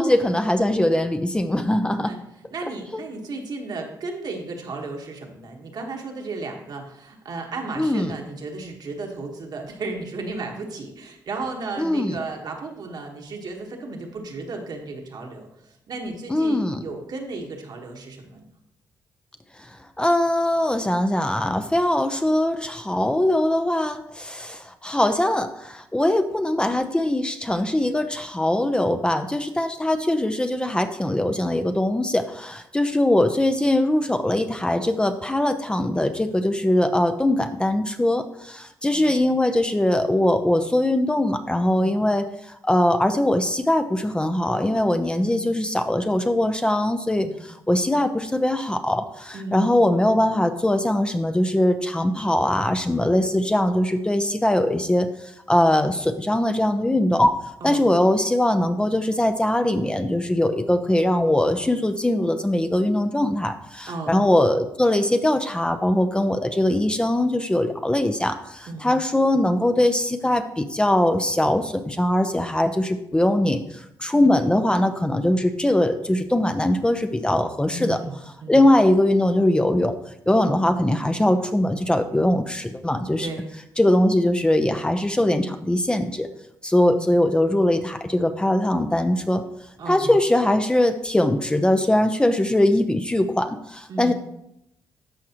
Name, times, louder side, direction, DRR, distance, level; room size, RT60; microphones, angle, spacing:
voice 1, 0.0-2.2 7.8-8.1 11.8-12.2 16.3-16.8 19.6-19.7 20.0-47.3 47.7-55.1 55.5-57.3 57.6-78.0 78.5-79.9 80.3-83.3 83.8-86.3 86.6-89.4 89.9-94.1, left 1 dB, 10° left, 8 dB, 0.6 m, -21 dB
voice 2, 2.5-15.5 15.9-18.4 38.9-39.2 41.8-42.0 45.2-45.4 47.2-47.4 49.3-49.7 57.6-57.9 63.9-64.3 68.7-68.9 77.7-78.6 80.4-80.6 83.2-83.5 86.8-87.1 89.8-90.1 93.9-94.1, right 3 dB, 60° right, 2 dB, 1.4 m, -34 dB
13.5 x 4.7 x 3.0 m, 0.78 s
cardioid pair, 70°, 8 cm